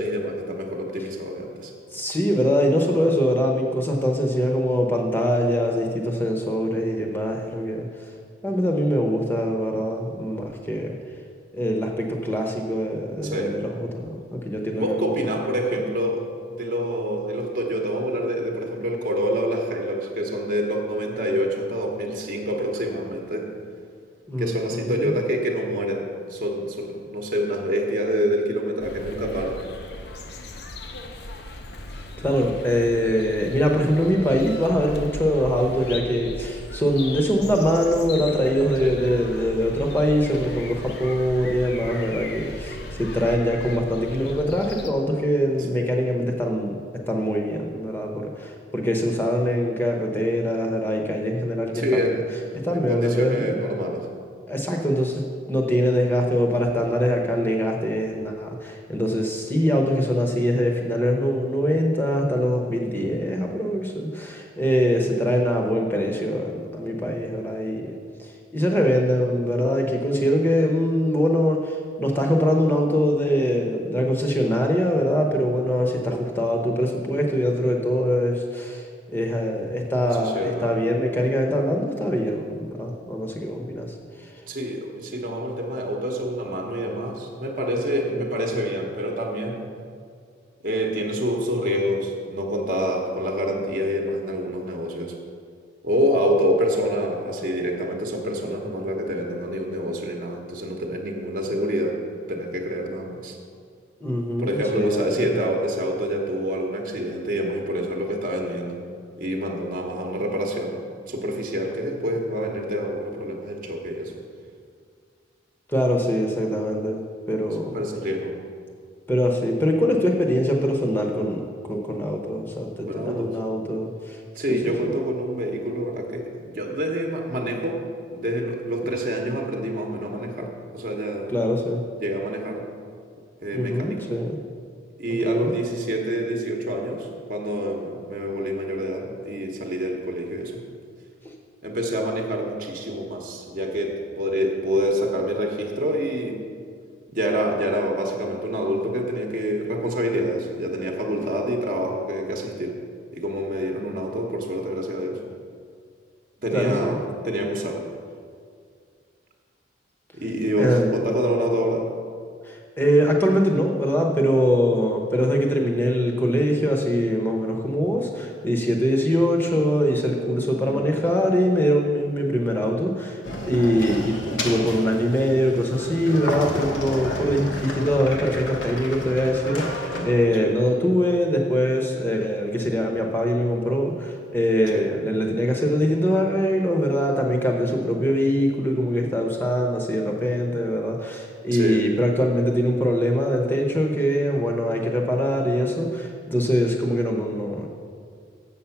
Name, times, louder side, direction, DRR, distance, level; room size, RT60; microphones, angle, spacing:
voice 1, 0.0-1.7 13.2-13.6 14.7-23.5 24.4-29.7 38.8-39.0 45.7-45.9 51.7-52.2 52.7-54.1 62.8-63.1 80.0-80.7 84.5-89.6 90.6-95.2 95.8-102.0 102.3-103.4 104.4-108.8 109.2-110.8 111.1-114.1 117.6-118.4 122.9-123.3 124.4-127.8 128.1-131.3 132.0-132.6 133.4-134.1 135.0-140.6 141.6-146.4 147.1-152.8 153.1-155.2 156.4-157.0 157.2-157.9 160.1-161.9 170.6-170.8 180.4-180.6 184.7-184.9 191.5-191.8, equal, 45° right, 2 dB, 0.9 m, -27 dB
voice 2, 1.9-7.9 8.4-11.0 11.5-15.1 15.4-15.5 24.3-25.1 32.2-52.2 52.5-53.5 54.5-55.2 55.5-67.9 68.2-84.3 104.0-105.1 115.7-117.7 119.1-124.2 124.5-124.9 131.3-131.8 133.5-134.4 135.1-135.5 141.2-141.3 156.5-157.0 160.6-160.9 162.4-173.2 173.5-197.7, equal, 10° left, 1 dB, 0.9 m, -23 dB
sound 1, 28.8-44.9, left 2 dB, 60° left, 0.6 m, -37 dB
sound 2, 173.2-180.1, left 1 dB, 80° left, 1.3 m, -31 dB
7.4 x 7.0 x 5.8 m, 2.2 s
head